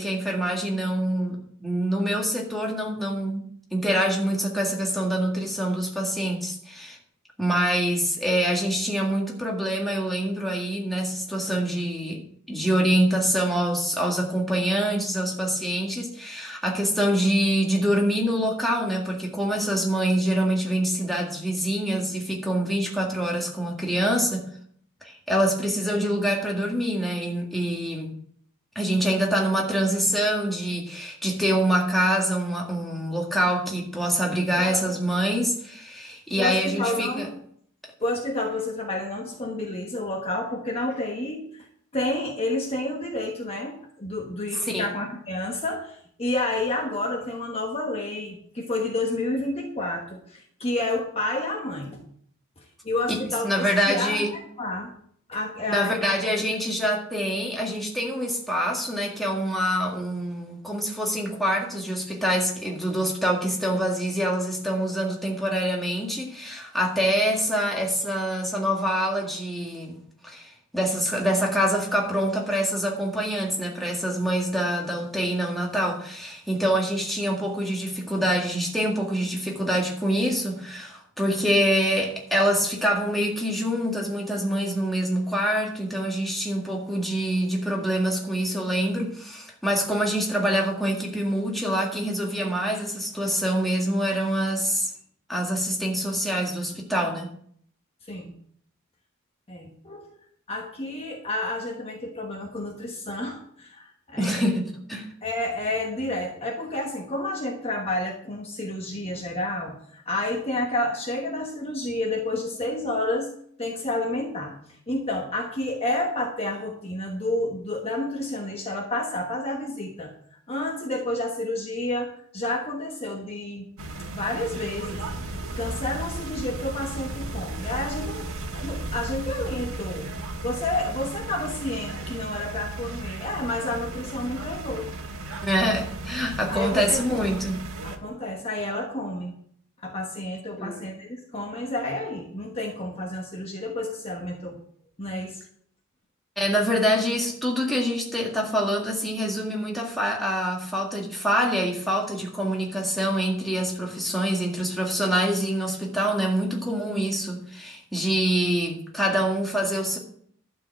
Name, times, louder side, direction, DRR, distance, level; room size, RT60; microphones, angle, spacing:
voice 1, 0.0-7.0 7.4-24.5 25.0-28.1 28.8-37.3 44.7-44.9 53.4-54.3 55.7-94.9 95.3-97.3 104.2-105.1 135.4-137.6 140.6-140.8 146.4-160.0, equal, ahead, -2 dB, 2.0 m, -25 dB
voice 2, 36.4-37.3 38.0-41.7 41.9-52.0 52.6-54.9 55.3-56.1 98.1-98.3 99.5-100.1 100.5-104.4 105.2-113.3 113.6-114.6 114.9-123.6 124.1-125.1 125.6-128.3 128.5-130.1 130.4-134.9 136.5-137.2 137.8-139.3 139.8-144.6 145.0-145.4, left 1 dB, 30° left, 1 dB, 1.2 m, -30 dB
sound 1, 123.8-138.0, right 2 dB, 85° right, 1.4 m, -35 dB
12.0 x 4.7 x 7.6 m, 0.64 s
head